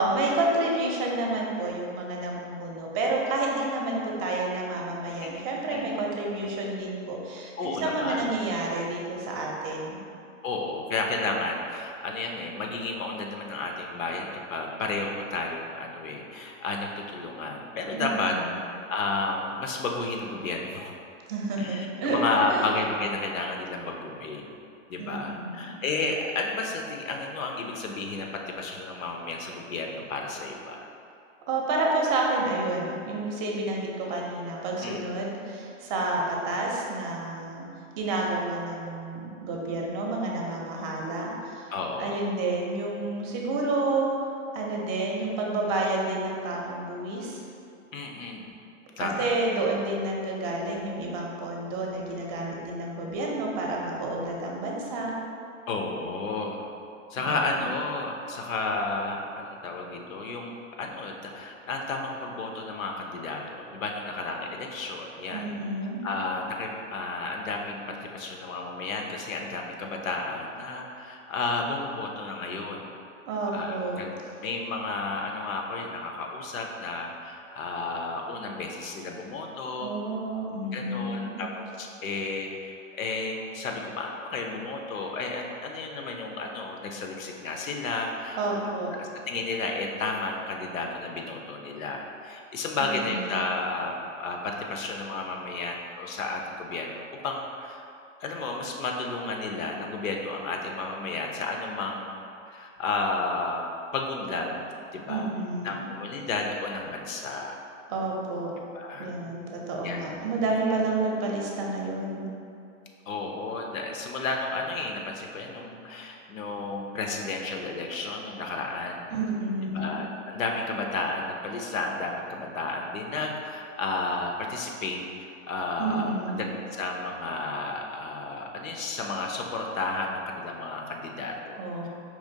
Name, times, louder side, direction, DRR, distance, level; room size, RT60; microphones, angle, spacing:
voice 1, 0.0-10.0 17.9-18.6 21.3-22.7 25.0-25.8 31.5-37.7 38.0-41.7 42.0-44.1 44.5-47.4 49.0-55.1 57.2-57.6 65.3-66.0 73.3-74.0 79.8-81.4 88.4-88.9 92.8-93.4 105.1-105.9 107.9-108.5 109.0-112.2 119.1-120.0 125.8-126.4 131.6-131.9, right 2 dB, 30° right, -1 dB, 0.6 m, -30 dB
voice 2, 5.2-5.9 7.6-8.2 10.4-18.4 18.9-21.0 21.6-24.5 24.9-30.9 34.8-35.0 41.7-42.2 47.9-48.5 49.0-49.3 55.7-56.7 57.1-65.5 66.0-72.9 73.5-74.1 74.4-79.9 80.7-88.7 89.0-97.8 98.2-102.2 102.5-103.6 103.9-104.6 104.9-105.3 105.6-107.5 108.7-109.1 109.8-110.1 110.5-110.6 113.1-119.1 119.7-125.0 125.5-126.5 126.7-131.9, left 3 dB, 90° left, 2 dB, 0.7 m, -32 dB
4.8 x 3.0 x 2.7 m, 2.5 s
hypercardioid pair, 130°, 39 cm